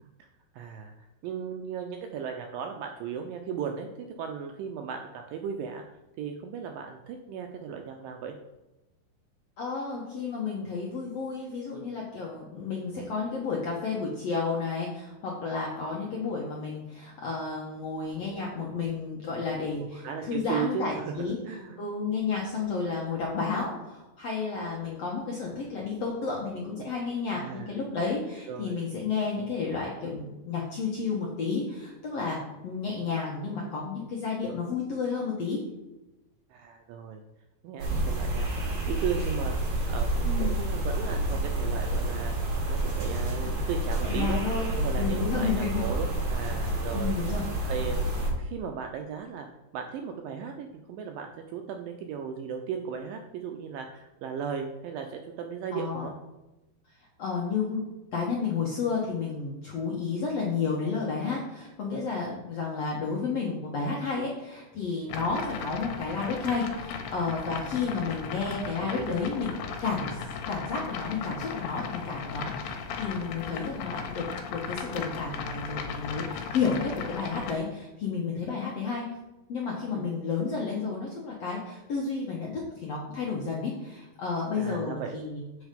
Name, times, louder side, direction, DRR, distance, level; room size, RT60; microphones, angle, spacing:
voice 1, 0.5-3.9 4.2-5.8 6.2-8.4 20.0-21.1 21.5-21.8 27.3-27.7 28.5-28.8 36.5-37.2 37.6-42.3 42.7-44.4 44.7-47.2 47.7-48.0 48.4-49.5 49.7-56.1 68.8-69.2 79.9-80.0 84.6-85.1, right 7 dB, 80° right, 4 dB, 2.0 m, -36 dB
voice 2, 9.6-21.4 21.8-32.4 32.6-35.6 40.2-40.6 44.0-44.7 45.0-45.8 46.9-47.4 55.7-56.1 57.2-57.8 58.1-69.5 69.8-70.2 70.5-74.2 74.5-79.0 79.5-85.6, left 4 dB, 70° left, -3 dB, 1.5 m, -31 dB
sound 1, 37.8-48.3, right 1 dB, 50° right, 2.6 m, -29 dB
sound 2, 65.1-77.5, left 6 dB, 90° left, 2.8 m, -37 dB
8.0 x 5.4 x 5.1 m, 1.0 s
omnidirectional pair, 4.6 m